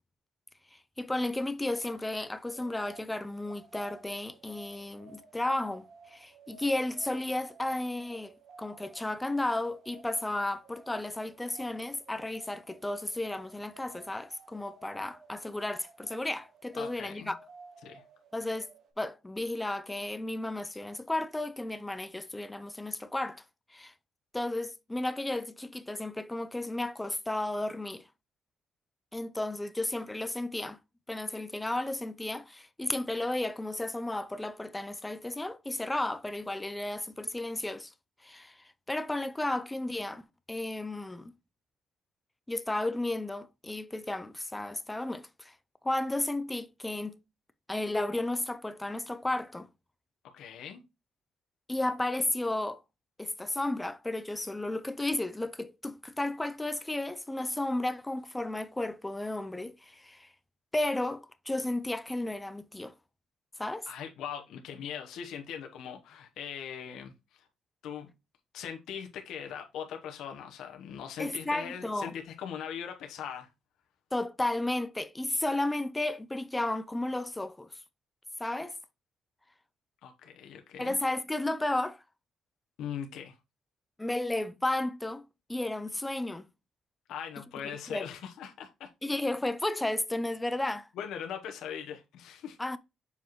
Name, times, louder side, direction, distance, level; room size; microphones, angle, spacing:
voice 1, 0.7-17.4 18.3-18.7 19.0-23.4 23.7-23.9 24.3-28.1 29.1-30.8 31.1-37.9 38.2-41.3 42.5-45.5 45.8-47.2 47.7-49.7 51.7-52.8 53.2-60.3 60.7-62.9 63.6-63.9 71.2-72.1 74.1-77.8 78.4-78.7 80.8-82.0 84.0-86.5 87.5-88.1 89.0-90.9 92.6-92.8, left 2 dB, 10° left, 0.6 m, -33 dB
sound 1, 1.6-18.9, right 5 dB, 55° right, 1.8 m, -55 dB
voice 2, 16.8-17.3 17.8-18.0 50.3-50.8 63.9-67.5 67.8-68.1 68.5-73.5 80.0-81.0 82.8-83.4 87.1-88.9 91.0-92.6, left 8 dB, 80° left, 1.0 m, -40 dB
6.8 x 4.8 x 3.1 m
cardioid pair, 125°, 0 cm